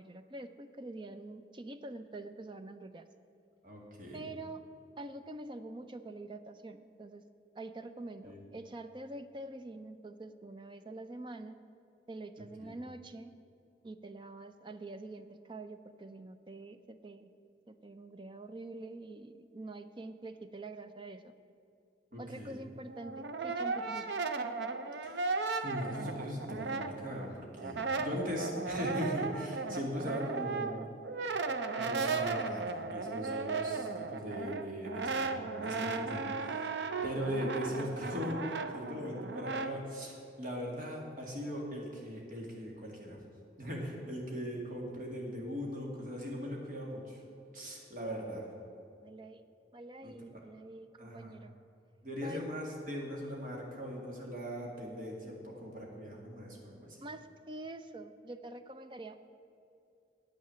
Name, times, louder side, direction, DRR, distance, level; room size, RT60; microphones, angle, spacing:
voice 1, 0.0-3.1 4.1-4.6 5.0-7.2 7.6-11.6 12.1-13.3 13.8-17.3 17.7-21.3 22.2-24.1 49.0-49.4 49.7-51.5 52.2-52.4 57.0-59.2, right 2 dB, 25° right, 10 dB, 0.4 m, -46 dB
voice 2, 3.6-4.3 8.2-8.4 12.6-12.8 22.1-22.6 25.0-25.2 25.6-30.8 31.7-36.8 37.0-43.2 43.6-47.2 47.5-48.5 50.0-50.1 51.0-51.4 52.0-57.0, equal, 50° right, -2 dB, 2.3 m, -39 dB
Brass instrument, 22.9-27.3 27.6-39.7, right 4 dB, 80° right, 0.6 m, -36 dB
9.6 x 8.4 x 6.8 m, 2.6 s
head